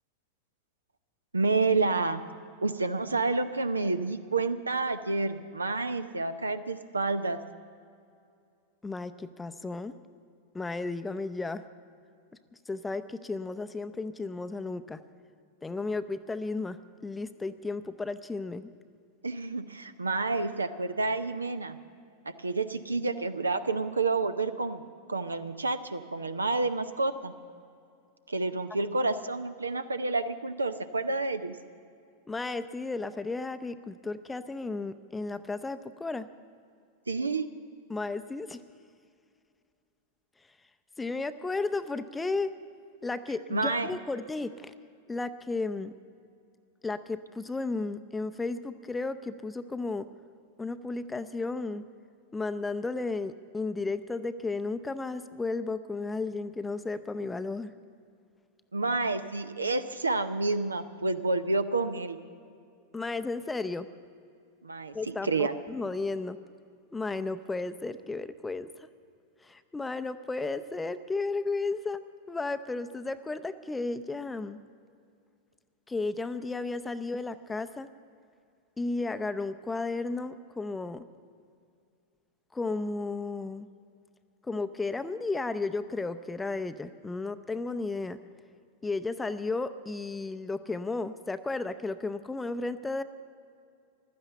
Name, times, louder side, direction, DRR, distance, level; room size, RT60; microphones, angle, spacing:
voice 1, 1.3-2.2 2.6-7.4 19.2-21.8 22.4-27.3 28.3-31.5 37.1-37.5 43.5-44.0 58.7-62.2 64.6-65.6, right 3 dB, 80° right, 11 dB, 0.7 m, -29 dB
voice 2, 8.8-9.9 10.5-11.6 12.7-15.0 15.6-18.7 32.3-36.3 37.9-38.6 41.0-42.5 43.0-44.7 45.1-45.9 46.8-50.1 50.6-51.8 52.3-57.7 62.9-63.9 64.9-66.4 66.9-68.9 69.4-72.0 72.3-74.6 75.9-77.9 78.8-81.0 82.5-83.7 84.5-88.2 88.8-93.0, left 3 dB, 10° left, 11 dB, 0.6 m, -33 dB
16.0 x 12.0 x 6.9 m, 2.4 s
figure-of-eight pair, 90°, 0 cm